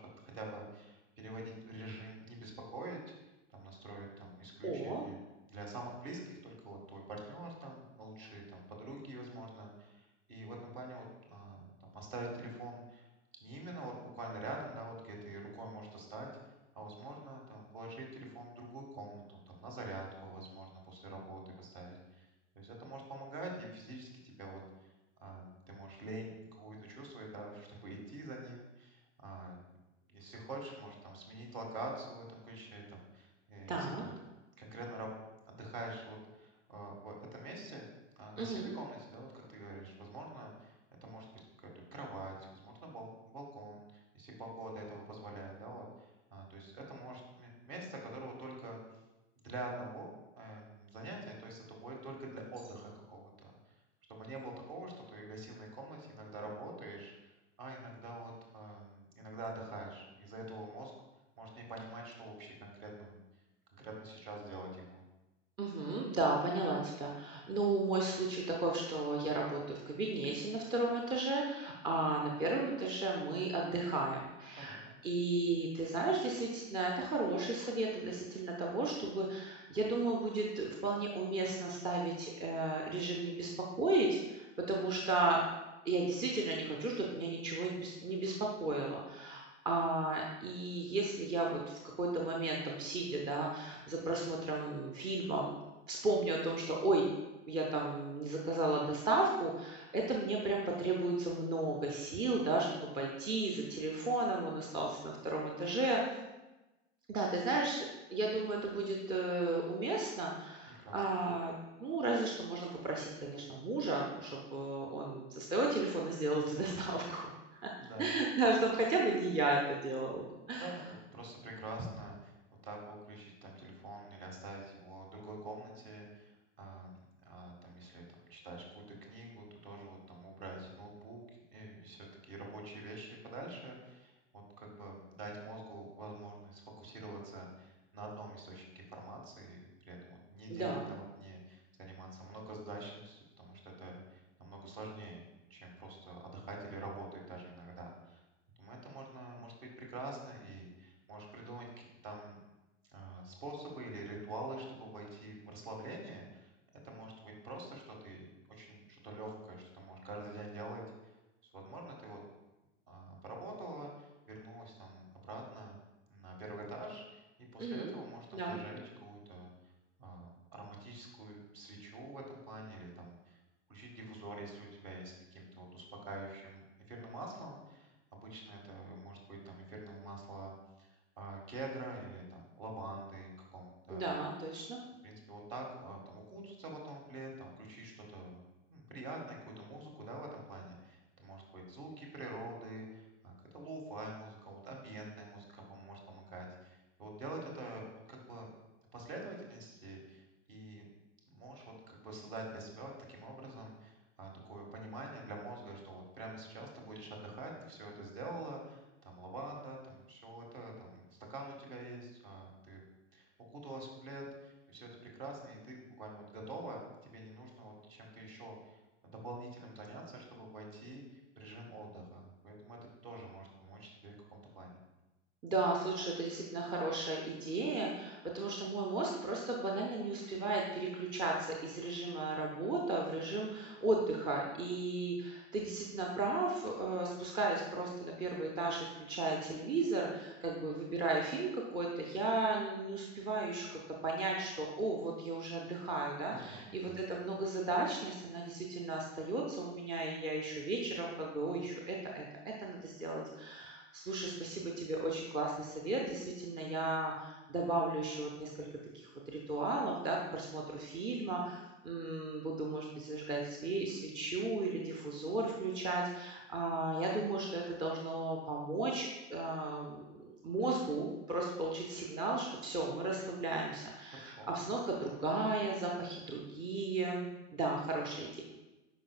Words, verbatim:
вот хотя бы переводить в режим "не беспокоить", там настроить там О, исключение для самых близких, только вот твой партнер, там лучшие там подруги, возможно. И в этом плане вот, а, там оставить телефон не именно вот буквально рядом, да, вот где ты рукой можешь достать, а возможно, там положить телефон в другую комнату, там на зарядку, возможно, после работы поставить. То есть это может помогать, и физически тебя вот а, ты можешь лень какую-то чувствовать, да, чтобы идти за ним. А, Если хочешь, можешь там сменить локацию в этом ключе, там, э, если ты так. вот конкретно раб- отдыхаешь вот а, в этом месте, а, на себе Мгм. комнате, да, вот как ты говоришь, возможно, это может быть какая-то кровать, возможно, бал- балкон, если погода этого позволяет, да, вот. А, то есть это может ме- место, которого только для одного эм, занятия, то есть это будет только для отдыха какого-то. Чтобы не было такого, что ты в гостиной комнате иногда работаешь, а иногда вот эм, иногда отдыхаешь. Из-за этого мозг может не понимать, что вообще конкретно, конкретно сейчас делать ему. Мгм. Да, поняла тебя. Ну, мой случай такой, что я работаю в кабинете на втором этаже, а на первом этаже мы отдыхаем. Понятно. И ты знаешь, действительно, это хороший совет относительно того, чтобы, я думаю, будет вполне уместно ставить э, режим не беспокоить, потому что я действительно не хочу, чтобы меня ничего не бес- не беспокоило. А, и если я вот в какой-то момент, там, сидя, да, за просмотром фильма, вспомню о том, что, ой, я там не заказала доставку, это мне прям потребуется много сил, да, чтобы пойти за телефоном, он остался на втором этаже. Да, ты знаешь, я думаю, это будет э, уместно. Прекрасно. А, ну, разве что можно попросить, конечно, мужа, чтобы он со своего телефона сделал эту доставку. Да. Да, чтобы хотя бы не я это делала. Да-да-да, просто прекрасно вот так выключить там телефон или оставить его в другой комнате. Ам, а, там, если там читаешь какую-то книгу, то тоже вот там убрать ноутбук и все такие рабочие вещи подальше. Вот как бы дать мозгу возможность сфокусироваться на одном источнике информации, при этом вот не делить, Да. да, вот не заниматься многозадачностью, потому что это намного сложнее, чем просто отдыхать или работать даже иногда. Поэтому это можно, может быть прекрасно, и можешь придумать какие-то там а, способы или ритуалы, чтобы войти в расслабление. Это может быть просто что-то и очень что-то легкое, что ты можешь каждый день делать. То есть, возможно, ты вот а, поработала, вернулась там обратно на первый этаж, и после Мгм. этого можешь там Да. зажечь какую-то а, ароматическую свечу в этом плане, или там включить диффузор, если у тебя есть с каким-то вот успокаивающим эфирным маслом. Обычно это может быть там эфирное масло а, кедра или там лаванды каком-то. Да, точно. В принципе, вот так а, там укутаться потом в плед, там включить что-то м, приятное, какую-то музыку, да, в этом плане. Это может быть звуки природы, а, какая-то лоу-фай музыка, вот амбиентная музыка пом- может помогать. И вот делать это вот как бы в последовательности, и можешь вот как бы создать для себя вот таким образом а, такое понимание для мозга, что вот прямо сейчас ты будешь отдыхать, ты все это сделала, там лаванда, там все это, там стакан у тебя есть, а, ты укуталась в плед, и все это прекрасно, и ты буквально вот готова, тебе не нужно вот чем-то еще дополнительным заняться, чтобы войти в режим отдыха. Поэтому это тоже может помочь тебе в каком-то плане. Да, слушай, это действительно хорошая идея, потому что мой мозг просто банально не успевает переключаться из режима работа в режим отдыха. И ты действительно прав, э, спускаясь просто на первый этаж и включая телевизор, как бы выбирая фильм какой-то, я не успеваю еще как-то понять, что, о, вот я уже отдыхаю, да, Возможно, и вот да. эта многозадачность, она действительно остается у меня, и я еще вечером как бы, ой, еще это, это, это надо сделать. Слушай, спасибо тебе, очень классный совет. Действительно, я добавлю еще вот несколько таких вот ритуалов, да, к просмотру фильма. М, Буду, может быть, зажигать све- свечу или диффузор включать. А, Я думаю, что это должно помочь ам, мозгу просто получить сигнал, что все, мы расслабляемся. Хорошо. Обстановка другая, запахи другие. Да, хорошая идея.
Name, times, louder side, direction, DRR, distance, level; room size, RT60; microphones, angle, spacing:
voice 1, 0.0-3.2 3.5-13.1 13.4-16.3 16.8-22.3 22.6-24.9 25.2-29.6 30.1-34.1 34.6-35.1 35.5-37.8 38.2-40.8 41.0-48.8 49.4-53.5 54.1-60.9 61.4-63.2 63.7-65.0 74.5-75.0 110.7-111.0 111.3-111.4 116.7-116.8 117.8-118.1 120.6-122.3 122.6-126.3 126.6-127.0 127.3-131.2 131.5-145.2 145.5-148.2 148.6-152.4 152.9-156.5 156.8-160.8 161.5-162.2 162.9-165.8 166.1-167.2 167.5-169.5 170.0-173.4 173.7-184.0 185.0-188.4 188.7-198.5 198.9-200.2 200.5-200.9 201.3-212.8 213.1-222.8 223.0-224.8 246.3-247.0 274.2-274.6, right 2 dB, 50° right, 0 dB, 1.8 m, -47 dB
voice 2, 4.6-5.0 33.7-34.0 38.4-38.7 65.6-83.5 83.8-85.4 85.8-95.5 95.9-97.1 97.5-106.0 107.1-117.7 118.0-120.9 140.5-140.9 167.6-167.9 168.3-168.6 183.9-184.8 225.4-258.7 258.9-278.4, right 2 dB, 15° right, 0 dB, 0.5 m, -35 dB
9.8 x 4.9 x 2.4 m, 1.0 s
figure-of-eight pair, 95°, 37 cm